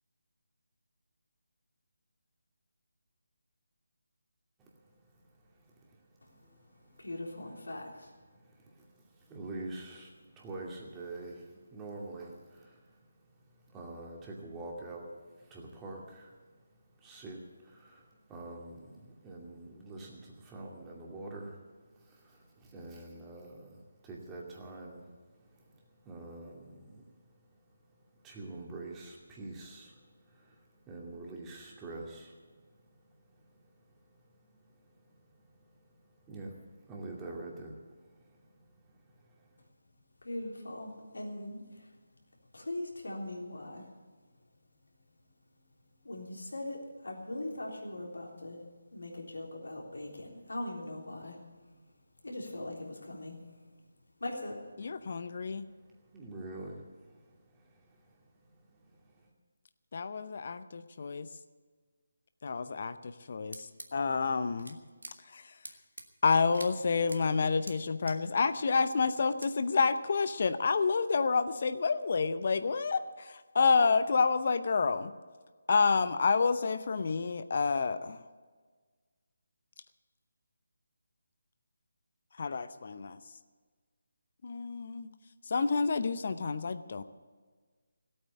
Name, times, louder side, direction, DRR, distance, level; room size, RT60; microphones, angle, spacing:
voice 1, 4.6-7.2 7.7-7.9 8.2-39.7 54.8-59.3, right 2 dB, 15° right, -2 dB, 2.5 m, -47 dB
voice 2, 7.0-8.1 40.2-41.6 42.5-43.9 46.0-48.7 48.9-51.4 52.2-53.5 54.2-54.6, left 1 dB, 70° left, 0 dB, 3.5 m, -40 dB
voice 3, 54.8-55.7 59.9-61.3 62.4-63.6 63.9-64.8 65.3-65.4 66.2-75.1 75.7-78.2 82.4-83.2 84.4-85.1 85.5-87.0, left 4 dB, 50° left, 12 dB, 0.8 m, -29 dB
sound 1, 63.5-63.9 64.6-64.7 65.0-65.1 65.6-66.0 66.5-66.7 67.1-67.2 67.7-67.8 68.1-68.2 69.2-69.5, right 1 dB, 85° right, 1.7 m, -43 dB
16.5 x 8.8 x 8.3 m, 1.5 s
figure-of-eight pair, 150°, 0 cm